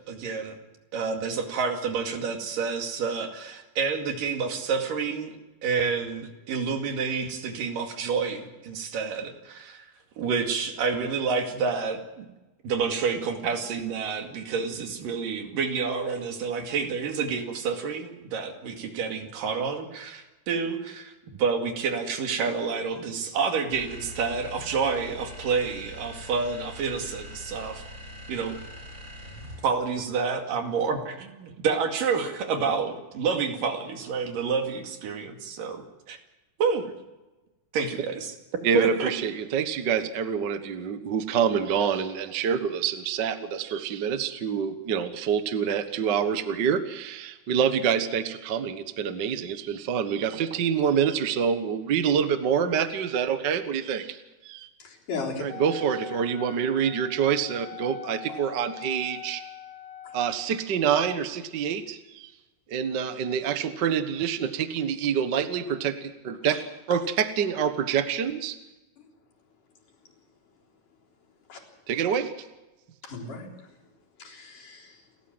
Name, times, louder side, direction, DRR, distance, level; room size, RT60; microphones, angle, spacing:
voice 1, 0.1-0.6 0.9-5.3 5.6-9.9 10.2-12.3 12.6-21.1 21.4-27.8 28.3-28.6 29.6-36.2 36.6-36.9 37.7-38.3 38.7-39.1, right 5 dB, 90° right, 5 dB, 4.0 m, -29 dB
sound 1, 23.7-29.8, left 1 dB, 25° right, 5.2 m, -43 dB
voice 2, 38.6-54.7 55.4-59.4 60.1-62.3 62.7-66.6 66.9-68.6 71.9-72.5, right 7 dB, 55° right, 10 dB, 1.2 m, -26 dB
voice 3, 54.8-55.5 69.0-69.1 71.5-71.6 73.0-73.5 74.2-75.0, left 4 dB, 75° left, -1 dB, 5.6 m, -36 dB
Wind instrument woodwind instrument, 55.5-60.5, left 6 dB, 60° left, 0.6 m, -42 dB
29.5 x 13.5 x 7.8 m, 1.1 s
omnidirectional pair, 3.7 m